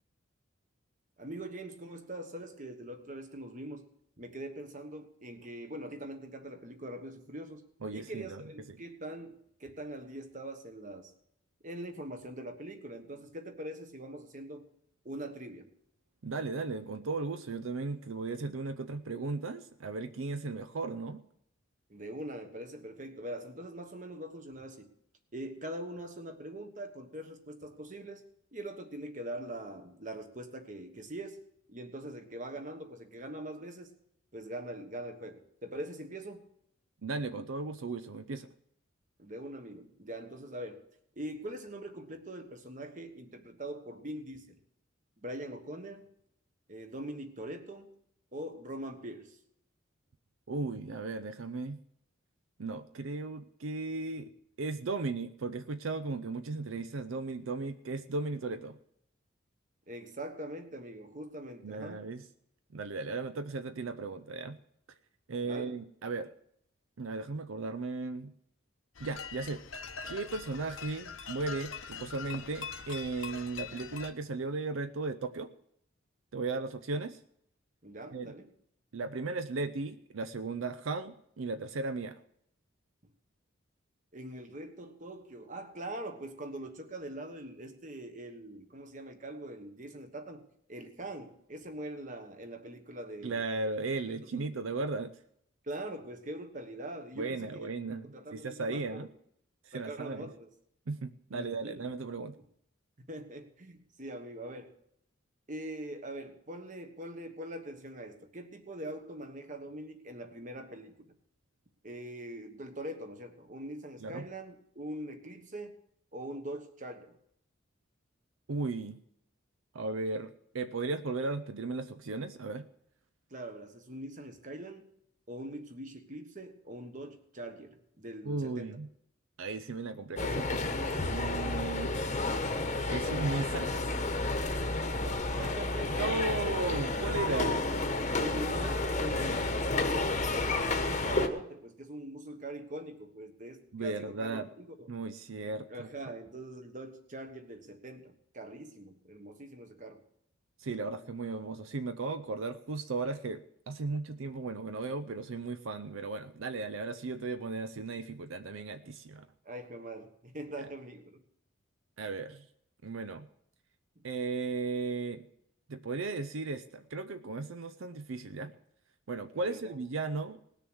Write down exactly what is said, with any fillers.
Amigo James, ¿cómo estás? Sabes que desde la otra vez que nos vimos me quedé pensando en que, bueno, a ti también te encanta la película de Rápidos y Furiosos Oye, y sí, quería la verdad que saber sí. qué tan, qué tan al día estabas en las, en la información de la película. Entonces, ¿qué te parece si vamos haciendo una trivia? Dale, dale, con todo el gusto. Yo también te voy a hacerte una que otras preguntas, a ver quién es el mejor, ¿no? De una, me parece perfecto. Verás, entonces más o menos va a funcionar así. Eh, cada uno hace una pregunta con tres respuestas posibles y el otro tiene que dar la, la respuesta que, que sí es. Y entonces el que va ganando, pues el que gana más veces, pues gana el, gana el juego. ¿Te parece si empiezo? Dale, con todo el gusto, Wilson, empieza. De un amigo. Ya, entonces, a ver. ¿Y cuál es el nombre completo del personaje interpretado por Vin Diesel? ¿Brian O'Connor, eh, Dominic Toretto o Roman Pierce? Uy, a ver, déjame. No, creo que es Dominic, porque he escuchado como que muchas entrevistas Dominic, Dominic, que es Dominic Toretto. Exactamente, amigo, justamente. Ajá. ¿Ves? Dale, dale, ahora me toca hacerte a ti la pregunta, ¿ya? Dale. Eh, a ver, a déjame acordarme. Ya, ya sé. ¿Qué personaje muere supuestamente en la película que salió de Reto de Tokio? Te voy a dar las opciones. Ya, Eh, dale. la primera es Letty, la segunda Han y la tercera Mia. En el reto Tokio. Ah, claro, pues cuando lo choca de lado el, este, el, ¿cómo se llama el calvo? El Jason Statham. El Han, ese muere en la, en la película de, Claro, él, el chinito, ¿te acuerdas? Claro, pues qué brutalidad. Y yo pensé Buena, que ya lo estaban buena. Si contratando estás nada ahí, más ¿ah? por Se la sacar las sabes. notas. Dale, dale, dame tu pregunta. Sí, amigo, a ver. Eh, a ver, ponle, ponle, ponle atención a esto. ¿Qué tipo de auto maneja Dominic en la primera película? Eh, del Toretto, ¿no es cierto? ¿Un Nissan Claro. Skyline, un Eclipse o un Dodge Charger? Uy, a ver. eh, ¿podrías volver a repetirme las opciones? A ver. Claro, verás, ¿es un Nissan Skyline o un Mitsubishi Eclipse o un Dodge Charger del setenta? Uy, ahí sí me la complicaste un poco. Eh, ¿es un Nissan? No, ¿cuál era? ¿Es Nissan? ¿Cuál era? Exactamente, pues que es un muscle car icónico, pues de este clásico carro ¿Verdad? antiguo. Muy cierto. Ajá, entonces el Dodge Charger del setenta, carrísimo, hermosísimo ese carro. Sí, la verdad es que es muy hermoso. Sí, me acabo de acordar justo ahora que hace mucho tiempo, bueno, que no veo, pero soy muy fan. Pero bueno, dale, dale, ahora sí yo te voy a poner así una dificultad también altísima. Ay, qué mal, dale amigo. A ver, bueno, eh, te podría decir esta. Creo que con esta no es tan difícil, ¿ya? Bueno, A ¿cuál es ver, el vamos. villano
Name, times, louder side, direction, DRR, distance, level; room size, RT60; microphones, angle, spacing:
voice 1, 1.2-3.9 4.2-7.7 7.9-11.1 11.6-14.7 15.0-15.7 21.9-24.9 25.3-28.3 28.5-31.4 31.7-33.9 34.3-36.4 39.2-40.9 41.2-44.6 45.2-46.0 46.7-47.9 48.3-49.4 59.9-62.0 65.4-65.8 77.8-78.5 84.1-93.4 94.1-94.5 95.6-97.7 98.0-99.1 99.7-100.5 101.3-101.9 103.1-104.7 105.5-111.1 111.8-115.8 116.1-117.2 123.3-124.9 125.3-128.8 134.9-136.2 137.3-137.7 138.2-144.9 145.7-150.0 159.4-161.2 164.0-164.1 169.4-169.8, right 1 dB, 40° right, 7 dB, 1.3 m, -43 dB
voice 2, 7.8-8.4 8.7-8.8 16.2-21.2 37.0-38.5 50.5-51.8 52.6-54.3 54.6-58.8 61.6-62.2 62.7-64.6 65.3-66.3 67.0-68.3 69.0-69.6 70.1-75.5 76.3-77.2 78.1-78.3 78.9-82.2 93.2-95.1 97.2-99.1 99.6-100.3 100.9-102.4 114.0-114.3 118.5-119.0 119.7-122.7 128.2-128.9 129.4-132.0 132.3-132.6 132.9-133.7 136.0-137.6 143.7-144.5 144.9-145.9 150.6-159.3 160.6-160.7 162.0-162.5 162.8-163.3 164.0-165.2 165.7-168.5 169.1-170.4, right 3 dB, 80° right, 11 dB, 0.6 m, -36 dB
sound 1, 68.9-74.1, left 5 dB, 75° left, 0.9 m, -43 dB
sound 2, 130.2-141.3, left 2 dB, 35° left, 1.1 m, -31 dB
19.0 x 6.7 x 6.2 m, 0.72 s
head